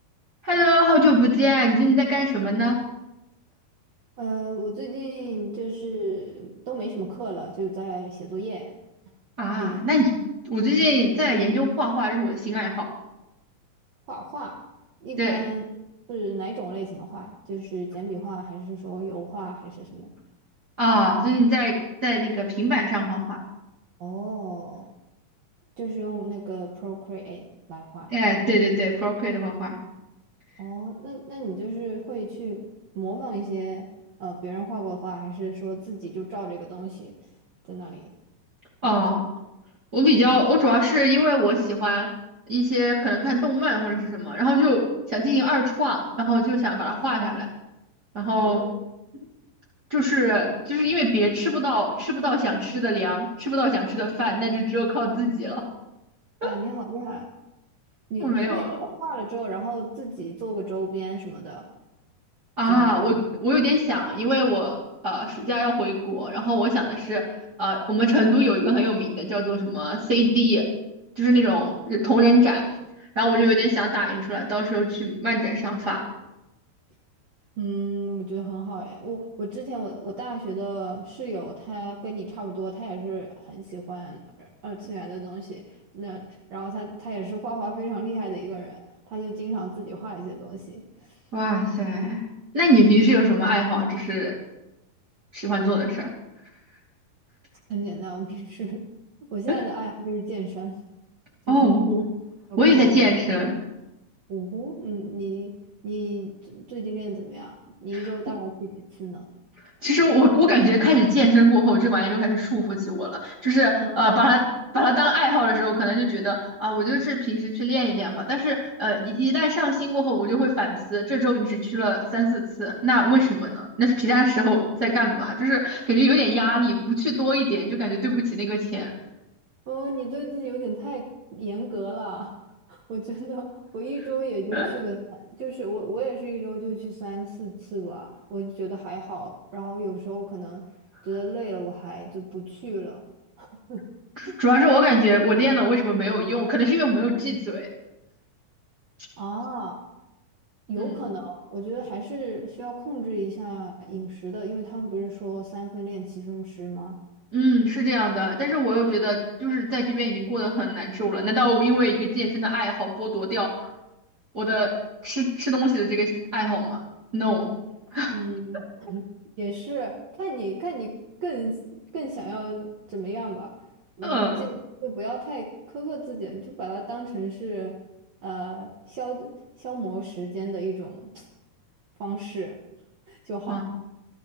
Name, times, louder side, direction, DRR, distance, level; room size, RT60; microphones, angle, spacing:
voice 1, 0.4-2.8 9.4-10.1 10.4-12.9 15.2-15.4 20.8-21.7 22.0-23.4 28.1-29.8 38.8-39.2 39.9-42.1 42.5-44.8 45.1-47.5 48.1-48.6 49.9-55.6 56.4-56.5 58.2-58.8 62.6-64.7 65.0-67.2 67.6-70.6 71.2-72.6 73.1-76.0 91.3-92.2 92.5-94.3 95.3-96.1 99.5-99.6 101.5-102.0 102.6-103.5 107.9-108.0 109.8-114.4 114.7-128.9 134.5-134.7 144.2-147.7 150.8-150.9 157.3-163.5 164.3-164.7 165.0-166.8 167.1-167.5 167.9-168.1 174.0-174.4 183.5-183.6, equal, 30° right, -4 dB, 2.9 m, -22 dB
voice 2, 4.2-8.7 9.6-9.8 14.1-14.6 15.0-15.7 16.1-20.1 24.0-24.9 25.8-28.1 30.6-32.7 32.9-33.9 34.2-37.1 37.7-38.0 38.8-38.9 48.4-48.7 54.3-54.4 56.4-57.3 58.1-61.7 62.7-63.0 77.6-86.3 86.5-88.8 89.1-91.2 95.5-95.9 97.7-98.8 99.3-100.8 101.5-101.8 102.5-103.0 104.3-105.5 105.8-109.3 113.8-114.1 129.7-132.3 132.7-140.7 141.0-143.0 143.4-143.8 149.2-149.8 150.7-157.0 168.1-169.1 169.4-171.0 171.2-173.5 174.0-177.8 178.2-179.3 179.6-181.2 182.0-182.6 183.1-183.6, right 3 dB, 55° right, -1 dB, 2.5 m, -33 dB
28.5 x 12.5 x 3.1 m, 0.92 s
omnidirectional pair, 4.3 m